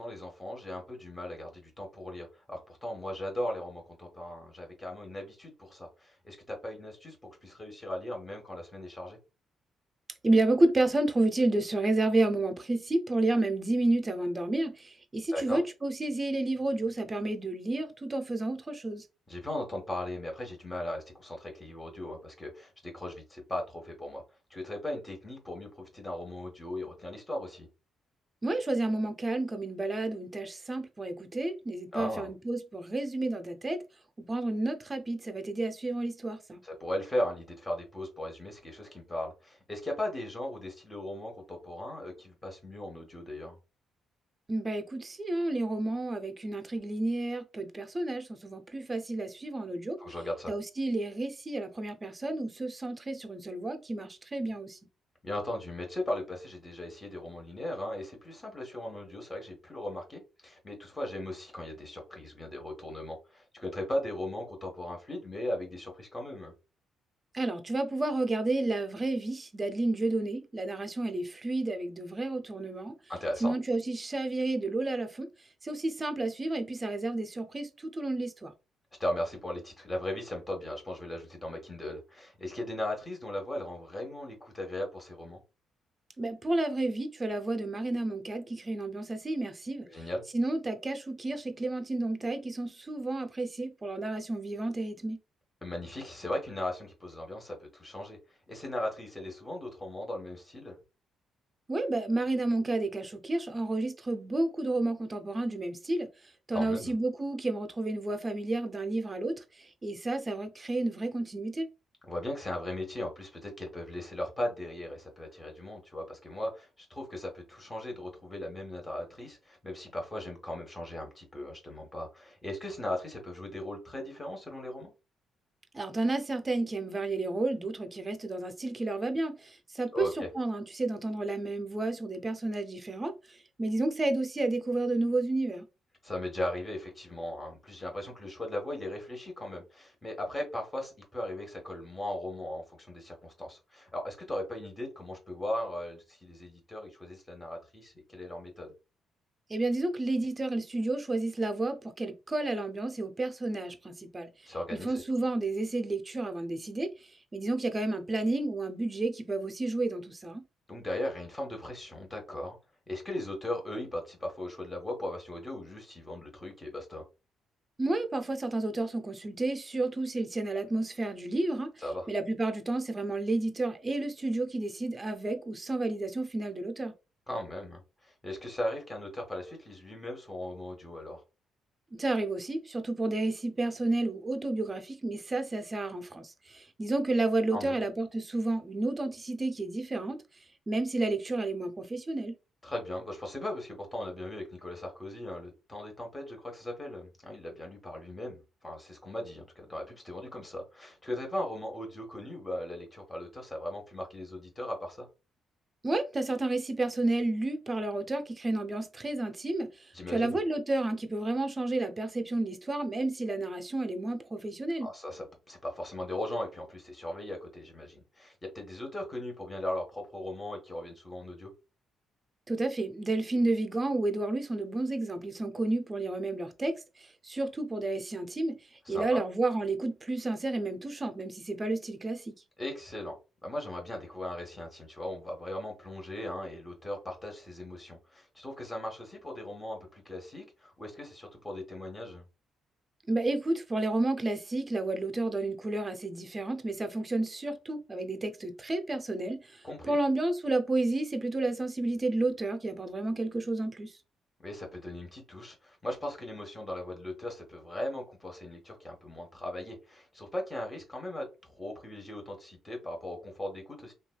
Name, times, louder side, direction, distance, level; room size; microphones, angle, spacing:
voice 1, 0.0-9.2 15.3-15.6 19.3-24.2 24.5-27.7 31.9-32.3 36.6-43.6 50.0-50.5 55.2-66.5 73.1-73.5 79.0-85.4 89.8-90.2 95.6-98.2 98.5-100.8 106.5-106.9 112.1-124.9 129.9-130.3 136.0-148.7 154.5-155.0 160.7-162.6 162.9-167.0 171.8-172.1 177.3-181.2 187.5-187.8 192.6-205.1 209.9-210.4 214.8-221.5 228.8-229.2 232.6-233.2 233.4-242.2 249.6-250.0 254.4-263.9, left 1 dB, 20° left, 1.1 m, -38 dB
voice 2, 10.2-19.0 28.4-33.8 34.2-36.6 44.5-50.0 50.5-54.8 67.3-72.9 73.4-75.3 75.6-78.5 86.2-89.9 90.3-95.2 101.7-106.1 106.5-111.7 125.7-135.7 149.5-156.9 157.3-160.4 167.8-171.7 172.1-176.9 181.9-190.2 190.7-192.3 205.8-214.9 222.5-228.6 228.9-232.3 243.1-253.9, right 2 dB, 25° right, 0.5 m, -31 dB
3.1 x 2.3 x 2.2 m
cardioid pair, 90°, 0 cm